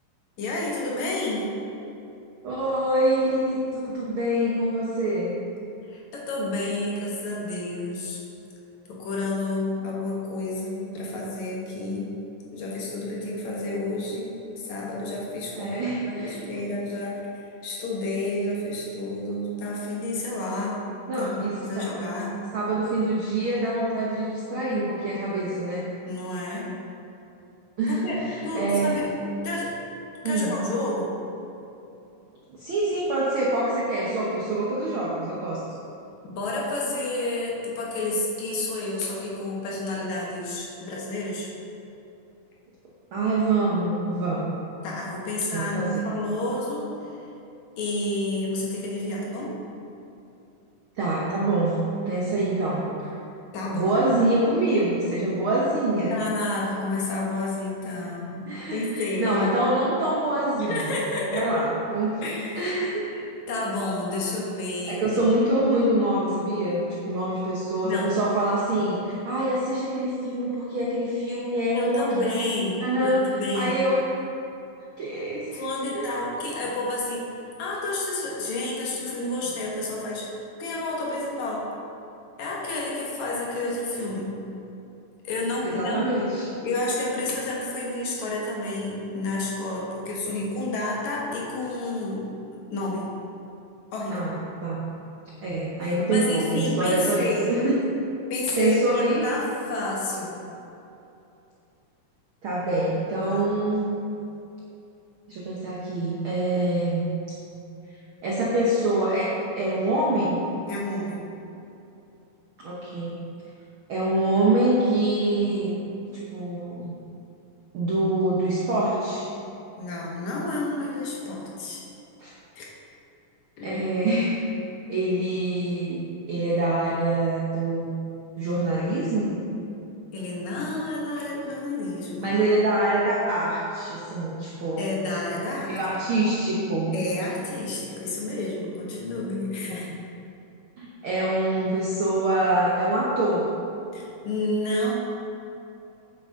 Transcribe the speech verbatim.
E aí, tudo bem? Oi, tudo bem com você? Eu tô bem, graças a Deus. Procurando alguma coisa pra fazer aqui. Já fiz tudo que eu tinha que fazer hoje. Sábado já fiz compra É, na feira, já estudei, já fiz tudo. Tá a fim de, sei lá, ver não, alguma e coisa, sá- jogar, sábado, fim do dia, dá vontade de distrair um pouquinho a cabeça, né? não é? Porque, não, É, sabe, quer, quer jogar um hum. jogo? Sim, sim, pode ser. Qual que você quer? Sou, eu sou louca dos jogos, eu gosto. Bora fazer tipo aqueles Quem Sou Eu, só que com personalidades brasileiras? Ai, vamos, vamos. Tá, vou Vamos pensar num fazer. famoso e você tem que adivinhar, tá bom? Tá, tá bom. Pensa aí então. Tá bom. Boazinha comigo, seja boazinha. Ah, vou começar boazinha então. Não, Pensei. então não tão boazinha. Pera lá. Tá bom, deixa eu É que eu ver. sou muito ruim com nome, sabia? Tipo, nome de pessoas. O Não, pessoal fala assim, ai, assiste aquele filme, porque aquele filme é eu outro. também. Eu Nanã. Aí também. eu, que é esse? Fulano de tal. Quem... Aí o povo assim, ah, tô assistindo. Gente, assisti o filme, gostei. A pessoa faz. Quem é o autor principal? É aquele que faz aquele outro filme. Eu não, não. Exatamente. Eu acho que é por isso que eu sempre fui de história também na escola, porque eu sou ruim com data e com nome. Horrível. Ah, tá. É, aí não tem Mas como. enfim, História sou eu. pensei. Pensei, Pensou agora aí? tá fácil. Tá bem. Vai. Então, deixa eu pensar aqui. É, essa pessoa é, é um homem? É um homem. Ok. É um homem que, tipo, do, do esporte? Não, não é um homem do esporte. É, ele, ele é da área do jornalismo, Ele não é da área do jornalismo. mas ele é da área da arte, assim, tipo, É da área da meio arte. artístico. É artístico, isso mesmo. Continue. É uma pessoa, é um ator. Não,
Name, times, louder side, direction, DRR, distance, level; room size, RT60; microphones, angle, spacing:
voice 1, 0.4-1.5 5.9-8.2 8.9-12.2 12.5-20.8 21.2-22.4 26.1-26.7 27.9-29.1 29.4-29.8 30.2-31.1 36.2-41.5 44.8-46.9 47.8-49.5 53.5-54.0 56.1-59.6 60.7-61.7 62.2-62.7 63.1-65.2 67.8-68.2 71.7-73.7 75.5-80.3 80.6-81.7 82.4-84.4 85.2-86.0 86.6-92.3 92.7-93.1 93.9-94.3 95.8-97.6 98.3-100.4 103.2-103.5 110.7-111.3 119.8-121.8 122.6-122.7 123.6-123.8 130.1-132.4 134.8-135.8 136.9-139.9 143.9-144.9, left 2 dB, 65° left, -3 dB, 2.4 m, -30 dB
voice 2, 2.4-5.3 15.6-16.6 21.1-21.9 22.5-25.8 27.8-28.9 30.2-30.5 32.6-35.6 43.1-44.6 45.5-46.0 51.0-52.9 53.7-56.1 58.5-60.9 61.3-62.2 62.6-63.1 64.9-72.5 72.8-73.3 73.5-74.1 75.0-75.6 75.9-76.2 85.6-86.5 94.1-94.3 94.6-94.9 95.4-97.8 98.6-99.3 102.4-103.8 105.3-107.1 108.2-110.4 112.6-113.2 113.9-115.8 116.3-116.9 117.7-119.3 122.2-122.3 123.6-124.6 124.9-128.0 128.4-129.4 132.2-134.8 135.7-136.9 139.7-139.8 140.8-143.5, right 1 dB, 70° right, -5 dB, 1.2 m, -25 dB
8.9 x 8.2 x 3.7 m, 2.8 s
omnidirectional pair, 3.7 m